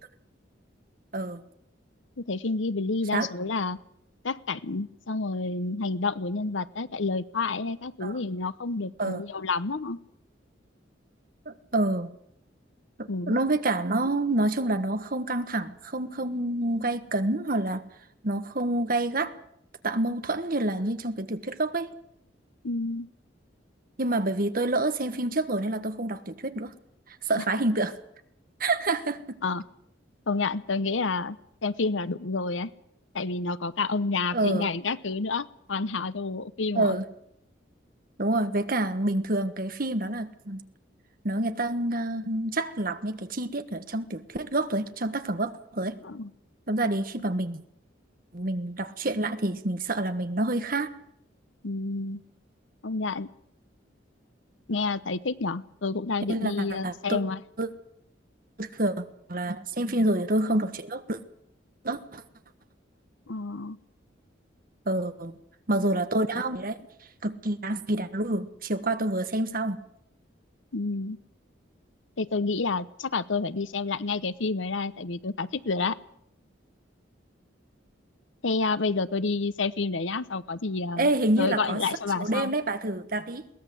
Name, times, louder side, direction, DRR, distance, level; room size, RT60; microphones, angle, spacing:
voice 1, 2.2-3.8 4.2-10.0 13.1-13.4 22.6-23.1 29.4-29.6 30.3-31.4 31.6-32.7 33.1-37.0 46.0-46.3 51.6-52.2 52.8-53.3 54.7-57.4 63.3-63.8 70.7-71.2 72.2-76.0 78.4-81.1 81.4-82.5, left 3 dB, 85° left, 16 dB, 0.9 m, -29 dB
voice 2, 11.4-12.1 13.0-17.8 18.2-19.3 19.8-21.9 24.0-26.7 27.3-28.0 28.6-29.4 34.3-34.7 36.7-37.0 38.2-40.6 41.2-46.0 46.7-47.6 48.3-50.9 56.3-56.5 56.8-57.2 57.6-57.7 58.6-59.0 59.3-61.2 61.8-62.2 64.9-65.3 65.7-66.8 67.2-69.8 81.0-81.9 82.2-83.5, right 2 dB, 45° right, 10 dB, 1.4 m, -27 dB
22.0 x 18.0 x 7.8 m, 0.72 s
head